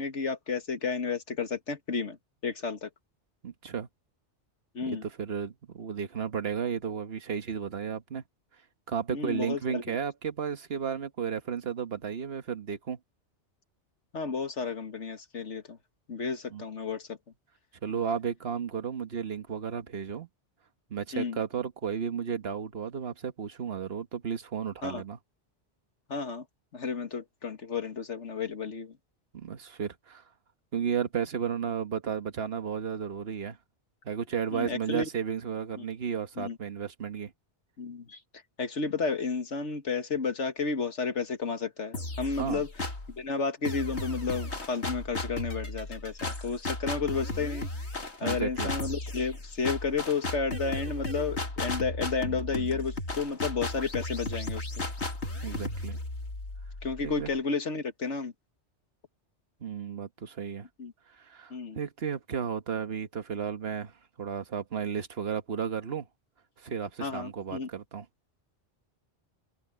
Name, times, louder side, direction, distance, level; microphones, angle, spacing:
voice 1, 0.0-2.2 2.4-2.9 4.7-5.0 9.1-10.0 14.1-15.8 16.1-17.2 17.9-18.0 21.1-21.4 24.8-25.0 26.1-26.4 26.7-28.9 34.5-35.1 35.8-35.9 36.4-36.6 37.8-38.2 38.6-42.7 43.1-47.7 48.2-54.7 56.8-58.3 60.8-60.9 61.5-61.8 67.0-67.7, left 4 dB, 85° left, 2.1 m, -32 dB
voice 2, 3.4-3.9 4.9-8.2 8.9-13.0 16.5-16.6 17.8-20.3 20.9-25.2 29.3-30.2 30.7-33.6 34.0-37.3 42.4-42.6 48.2-48.7 55.4-56.0 57.0-57.3 59.6-60.7 61.2-63.9 64.2-66.1 66.6-68.0, right 7 dB, 60° right, 1.5 m, -33 dB
sound 1, 41.9-43.2 43.6-57.3, left 2 dB, 70° left, 2.9 m, -35 dB
omnidirectional pair, 1.2 m